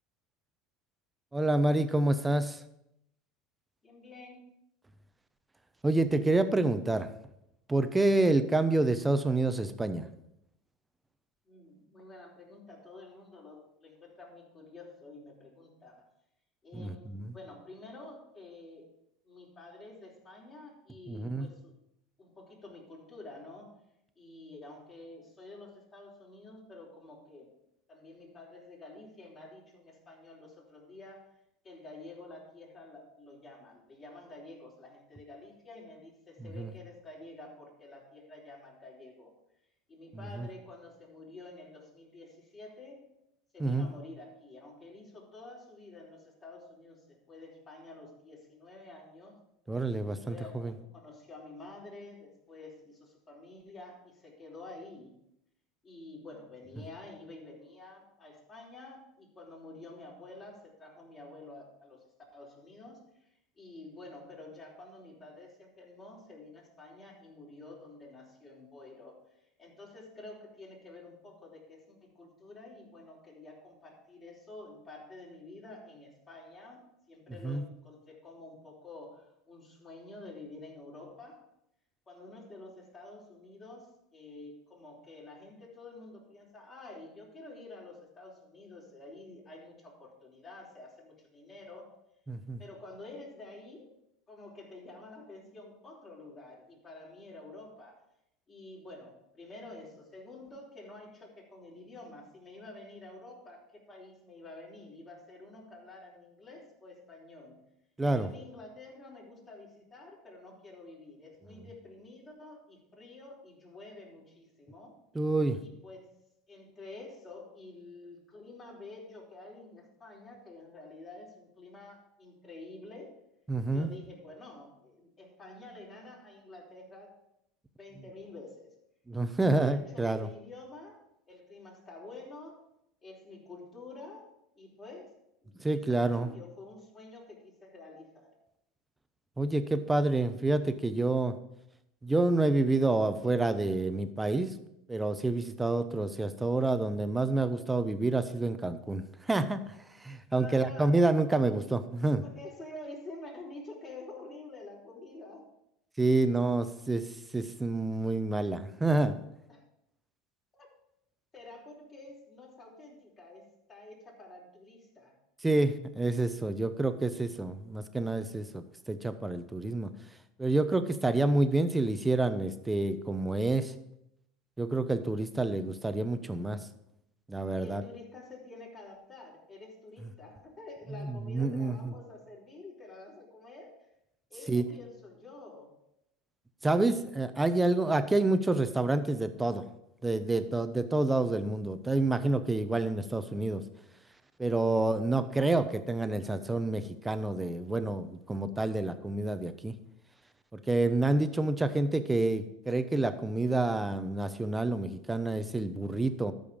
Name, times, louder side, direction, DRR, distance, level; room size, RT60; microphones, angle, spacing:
voice 1, 1.3-2.6 5.8-7.1 7.7-10.1 16.7-17.3 21.1-21.5 36.4-36.7 40.4-40.5 43.6-43.9 49.7-50.7 77.4-77.6 92.3-92.6 108.0-108.3 115.1-115.6 123.5-123.9 129.1-130.3 135.6-136.3 139.4-141.4 142.0-144.5 144.9-149.6 150.0-152.2 156.0-157.1 157.3-159.2 165.4-169.9 170.4-173.7 174.6-176.6 177.3-177.8 181.0-181.9 184.5-184.7 186.6-189.6 190.0-193.6 194.4-199.7 200.7-206.3, right 2 dB, 15° right, 10 dB, 0.9 m, -28 dB
voice 2, 3.8-4.5 11.4-16.1 16.6-18.9 19.2-21.7 22.2-23.8 24.2-27.5 27.9-31.3 31.6-39.4 39.9-43.1 43.5-49.4 50.1-55.1 55.8-62.0 62.3-63.1 63.6-69.2 69.6-81.4 82.1-91.9 92.6-93.9 94.3-98.0 98.5-107.7 108.1-115.0 115.6-116.2 116.5-123.1 123.7-127.1 127.8-128.7 129.4-131.0 131.3-132.6 133.0-135.1 135.4-138.4 150.4-151.0 152.2-155.5 159.5-159.7 160.5-160.7 161.3-165.1 177.5-183.9 184.3-185.7, left 2 dB, 35° left, -3 dB, 4.4 m, -49 dB
13.0 x 5.4 x 5.1 m, 0.79 s
hypercardioid pair, 80°, 0 cm